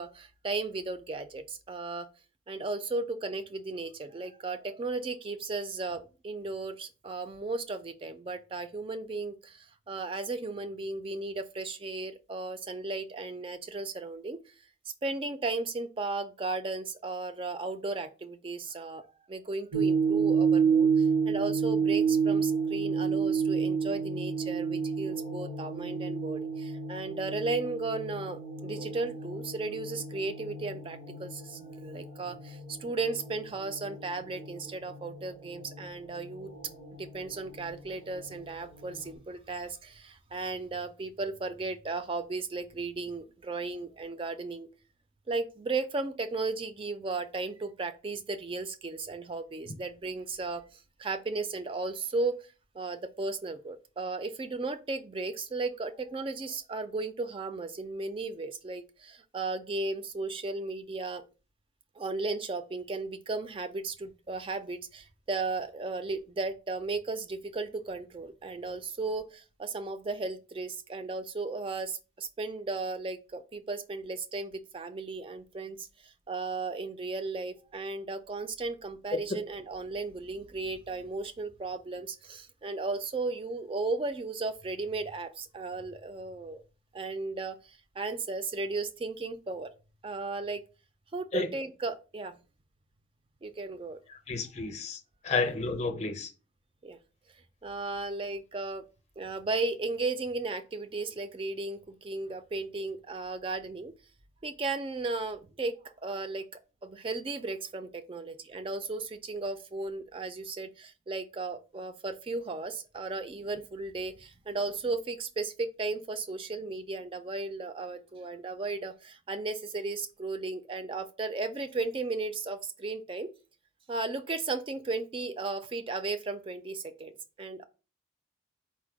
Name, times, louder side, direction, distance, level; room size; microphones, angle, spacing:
voice 1, 0.0-2.1 2.5-14.4 15.0-19.0 19.3-36.5 36.9-44.7 45.3-61.2 62.0-86.6 86.9-89.7 90.0-90.6 91.1-92.4 93.4-94.0 95.3-95.5 96.8-97.0 97.6-98.8 99.2-103.9 104.4-123.3 123.9-127.1 127.4-127.6, right 3 dB, 25° right, 0.3 m, -35 dB
sound 1, 19.7-39.1, right 6 dB, 90° right, 2.4 m, -31 dB
voice 2, 94.3-96.3, left 3 dB, 35° left, 0.6 m, -31 dB
4.1 x 2.2 x 4.6 m
head